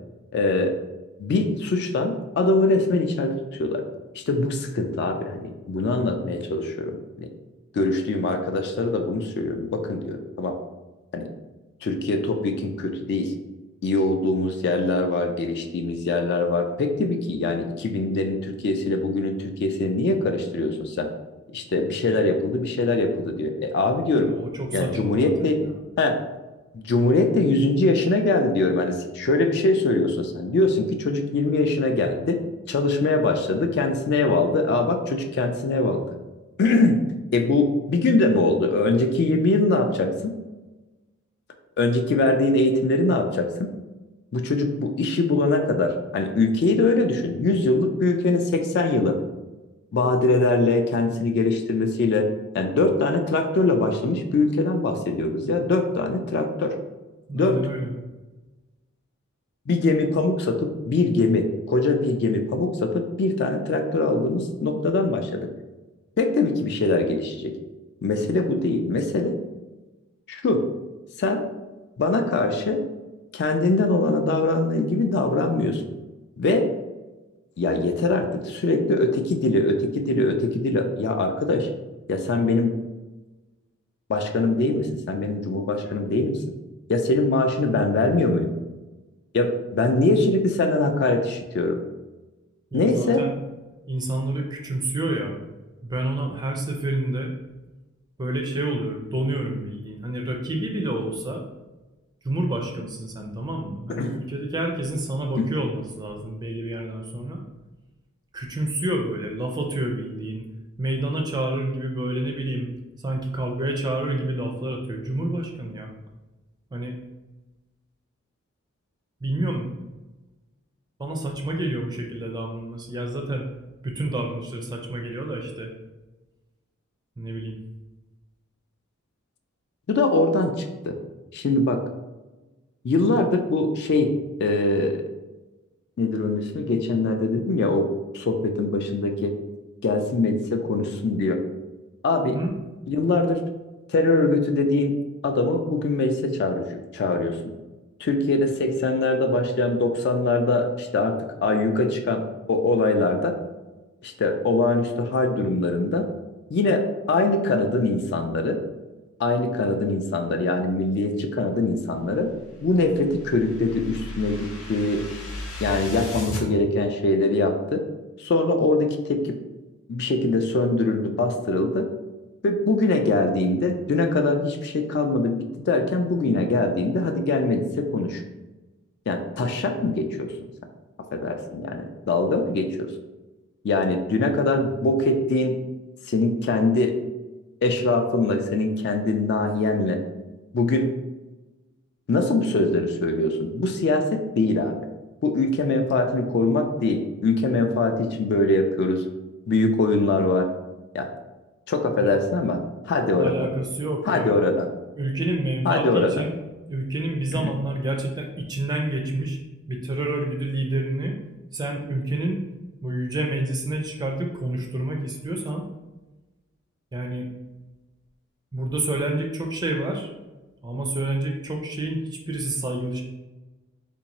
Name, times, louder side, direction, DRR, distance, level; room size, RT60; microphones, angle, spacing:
voice 1, 0.3-0.8 1.2-3.8 4.2-7.3 7.7-10.5 11.1-11.3 11.8-13.3 13.8-21.1 21.5-24.3 24.7-25.6 26.0-26.2 26.7-32.4 32.7-36.1 36.6-37.0 37.3-40.3 41.8-43.7 44.3-49.2 49.9-52.3 52.5-56.7 57.3-57.6 59.7-65.5 66.2-67.5 68.0-69.3 70.3-70.6 71.2-71.4 72.0-72.8 73.3-75.8 76.4-76.7 77.6-81.7 82.1-82.7 84.1-86.4 86.9-88.5 89.3-91.8 92.7-93.2 103.9-104.1 129.9-131.0 131.3-131.8 132.8-134.1 134.4-135.0 136.0-137.9 138.1-139.3 139.8-141.4 142.0-142.4 142.9-143.4 143.9-144.9 145.2-147.4 148.0-151.2 151.4-152.2 152.5-153.4 154.0-156.1 156.5-158.6 159.2-162.3 162.6-165.0 165.6-167.8 168.2-169.4 169.9-171.9 172.4-178.2 179.1-180.3 181.1-182.9 183.6-185.6 186.1-187.0 187.6-190.0 190.5-190.9 192.1-194.7 195.2-199.0 199.5-200.5 200.9-201.1 201.7-202.6 202.9-203.5 204.1-204.7 205.6-206.1 207.3-207.5, left 2 dB, 50° left, 6 dB, 0.3 m, -22 dB
voice 2, 24.2-25.7 57.3-57.9 92.7-93.4 93.9-95.4 95.9-97.3 98.2-101.4 102.2-107.4 108.3-110.4 110.8-112.7 113.0-115.9 116.7-117.0 119.2-119.7 121.0-123.4 123.8-125.7 127.2-127.6 142.2-142.5 202.0-202.2 203.2-204.4 205.0-206.3 206.7-209.4 209.7-211.2 211.5-212.4 212.8-215.6 216.9-217.3 218.5-220.1 220.6-223.0, right 1 dB, 20° right, 3 dB, 0.4 m, -28 dB
sound 1, 162.4-166.4, left 1 dB, 85° left, 0.6 m, -36 dB
3.7 x 2.6 x 2.9 m, 1.1 s
head